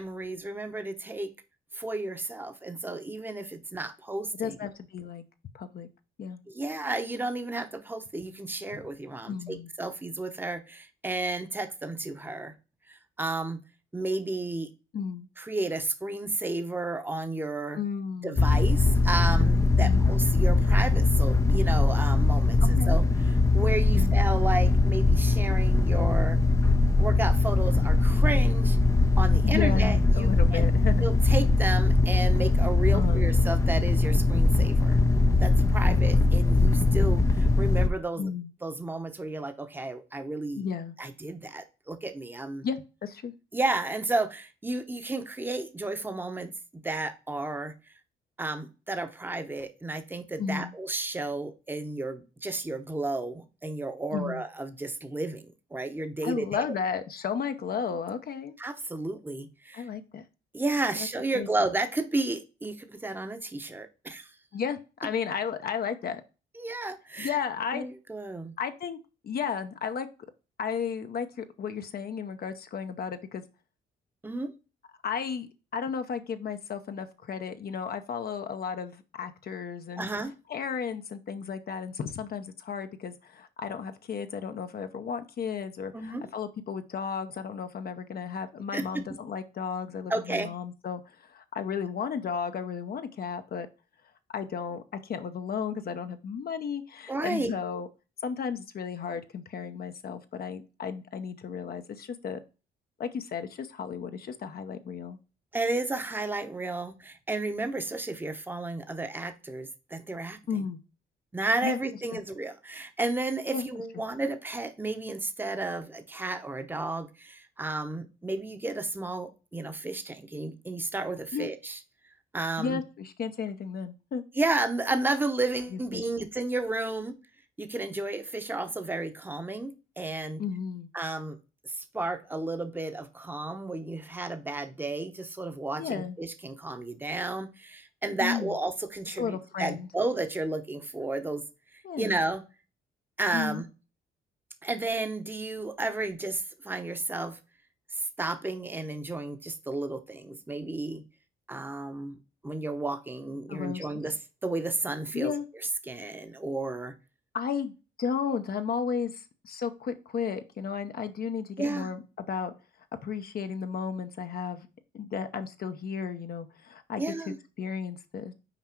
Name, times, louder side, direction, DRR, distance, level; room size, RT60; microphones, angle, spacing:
voice 1, 0.0-1.3 1.7-4.6 6.5-12.5 12.9-13.6 13.9-14.7 15.4-17.8 18.2-26.4 27.0-28.8 29.2-30.7 31.0-35.0 35.4-38.3 38.6-40.6 41.0-42.7 43.5-47.7 48.4-55.5 55.7-56.7 58.6-59.9 60.5-64.3 66.6-67.4 67.7-68.5 74.2-74.5 80.0-80.3 85.9-86.3 88.7-89.0 90.1-90.5 97.1-97.5 105.5-110.4 111.3-121.8 122.3-122.8 124.3-127.2 127.6-130.4 130.9-131.4 131.6-141.4 142.0-142.4 143.2-143.6 144.6-147.4 147.9-151.0 151.5-152.2 152.4-154.2 154.4-155.3 155.8-156.9 161.6-161.9 167.0-167.4, right 2 dB, 10° right, 8 dB, 0.9 m, -32 dB
voice 2, 4.4-5.2 5.5-5.9 6.2-6.4 9.3-9.7 14.9-15.3 17.7-18.4 19.8-20.1 22.6-23.0 23.9-24.2 29.4-31.1 32.9-33.3 38.2-38.5 40.6-40.9 42.6-43.3 50.4-50.7 54.1-54.4 56.2-58.6 59.7-60.2 61.0-61.1 61.3-61.5 64.5-66.2 67.2-67.8 68.6-69.0 69.2-70.1 70.6-73.4 75.0-80.1 80.5-93.7 94.3-97.9 98.2-102.4 103.0-105.2 110.5-110.8 111.6-111.8 113.5-113.6 121.3-121.5 122.6-124.2 125.9-126.0 130.4-130.9 135.8-136.2 138.2-138.6 139.2-139.9 141.8-142.2 143.3-143.6 153.5-153.9 155.1-155.4 157.3-157.7 158.0-162.5 163.0-164.7 164.9-167.0 167.6-168.3, left 6 dB, 50° left, 8 dB, 0.7 m, -33 dB
sound 1, 18.4-37.9, left 3 dB, 15° left, 0.5 m, -21 dB
5.9 x 4.6 x 4.4 m, 0.32 s
cardioid pair, 90°, 20 cm